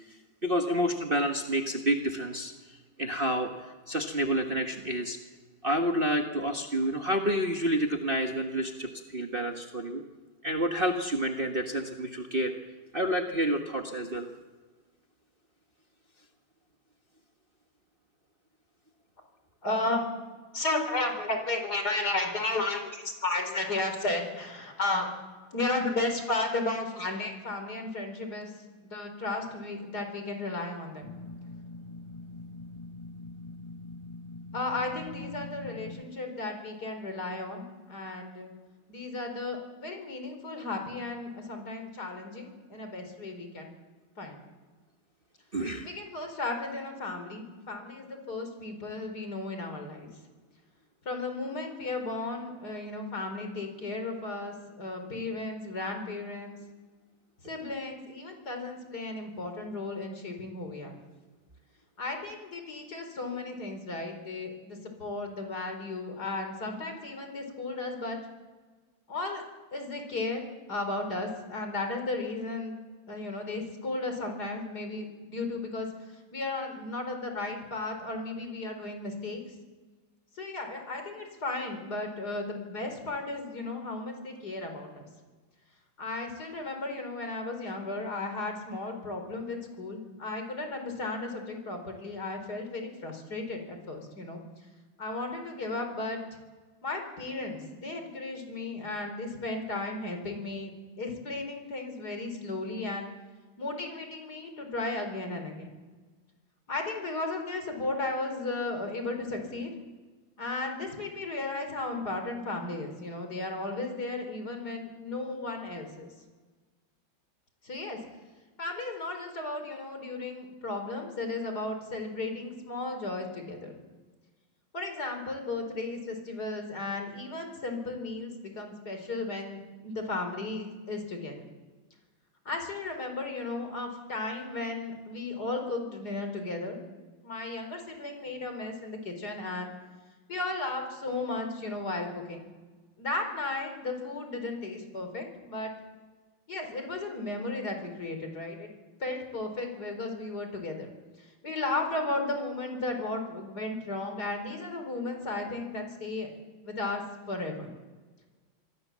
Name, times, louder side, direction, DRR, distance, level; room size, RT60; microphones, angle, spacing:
voice 1, 0.1-5.2 5.6-10.0 10.4-12.5 12.9-14.3 45.5-45.9, equal, 30° right, 3 dB, 1.5 m, -29 dB
voice 2, 19.6-20.1 20.5-25.1 25.5-31.1 34.5-38.5 38.9-43.7 44.2-44.4 45.8-50.1 51.0-56.6 57.4-60.9 62.0-68.2 69.1-69.4 69.7-72.7 73.1-79.4 80.4-85.1 86.0-94.4 95.0-96.2 96.8-103.1 103.6-105.7 106.7-109.7 110.4-116.1 117.6-118.0 118.6-123.8 124.7-131.4 132.4-136.8 137.2-139.7 140.3-142.5 143.0-145.7 146.5-148.7 149.0-150.9 151.2-156.3 156.6-157.7, left 2 dB, 50° left, 5 dB, 4.9 m, -34 dB
sound 1, 31.0-36.0, left 2 dB, 25° left, 0.6 m, -43 dB
27.0 x 22.5 x 7.5 m, 1.3 s
omnidirectional pair, 2.1 m